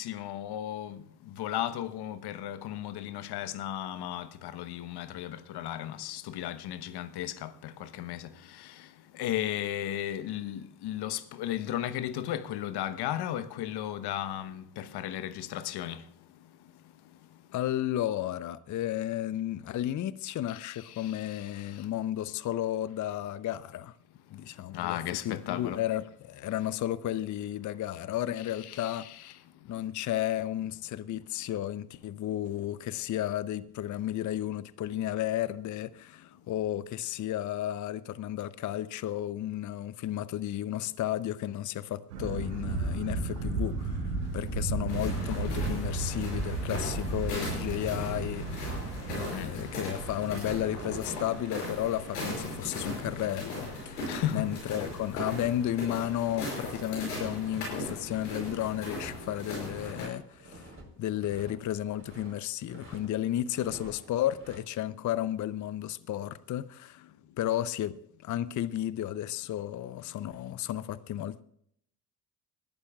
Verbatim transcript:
Ho volato per, con un modellino Cessna, ma ti parlo di un metro di apertura alaria, una stupidaggine gigantesca per qualche mese. E lo, il drone che hai detto tu è quello da gara o è quello da, per fare le registrazioni? Allora, ehm, all'inizio nasce come mondo solo da gara, diciamo, gli Ah, che F P V spettacolo! era- erano solo quelli da gara. Ora in realtà non c'è un servizio in T V che sia dei programmi di Rai uno tipo Linea Verde o che sia, ritornando al calcio, un, un filmato di uno stadio che non sia fatto in, in F P V perché sono molto molto più immersivi del classico D J I eh, che fa una bella ripresa stabile però la fa come se fosse su un carrello, mentre con- avendo in mano praticamente ogni impostazione del drone riesce a fare delle, delle riprese molto più immersive. Quindi all'inizio era solo sport e c'è ancora un bel mondo sport, però si è- anche i video adesso sono, sono fatti molto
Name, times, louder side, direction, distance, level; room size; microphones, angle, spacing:
voice 1, 0.0-16.1 20.5-21.9 24.7-25.8 28.6-29.2 49.3-49.6 54.0-54.5, left 12 dB, 55° left, 1.0 m, -35 dB
voice 2, 17.5-23.9 24.3-25.0 25.2-29.1 29.6-44.0 44.3-60.7 61.0-67.1 67.4-67.9 68.2-71.4, left 12 dB, 40° left, 0.7 m, -33 dB
sound 1, 42.1-51.1, right 2 dB, 85° right, 2.9 m, -34 dB
sound 2, 44.9-60.0, left 1 dB, 90° left, 5.5 m, -38 dB
sound 3, 58.9-60.0 60.3-60.8 61.1-62.3 62.7-63.1 63.4-64.6, right 2 dB, 25° right, 5.1 m, -49 dB
20.5 x 12.0 x 2.4 m
hypercardioid pair, 55°, 47 cm